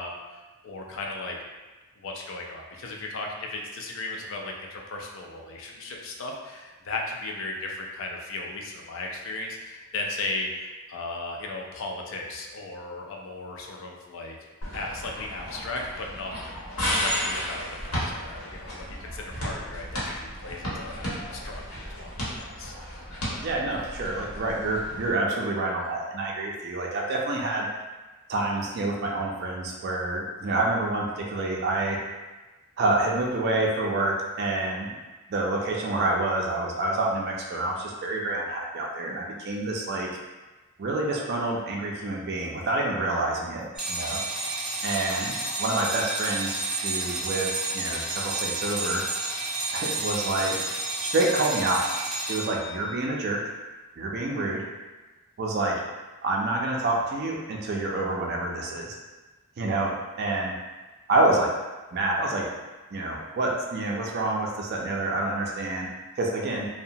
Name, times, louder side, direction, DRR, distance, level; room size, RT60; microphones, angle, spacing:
voice 1, 0.0-1.4 2.0-14.4 14.7-16.3 16.9-22.8, left 2 dB, 60° left, 0 dB, 0.4 m, -36 dB
sound 1, 14.6-25.1, equal, 80° left, 1.0 m, -33 dB
voice 2, 23.4-27.7 28.3-32.0 32.8-35.0 35.3-40.1 40.8-44.2 44.8-49.0 49.7-50.6 51.0-51.9 52.2-53.5 54.0-54.7 55.4-55.8 56.2-59.0 59.6-60.6 61.1-61.5 61.9-62.5 62.9-65.9 66.2-66.7, right 2 dB, 50° right, -1 dB, 0.4 m, -27 dB
clock ticking + alarm bell, 43.7-52.8, right 2 dB, 5° right, 0.6 m, -31 dB
2.8 x 2.1 x 2.7 m, 1.2 s
head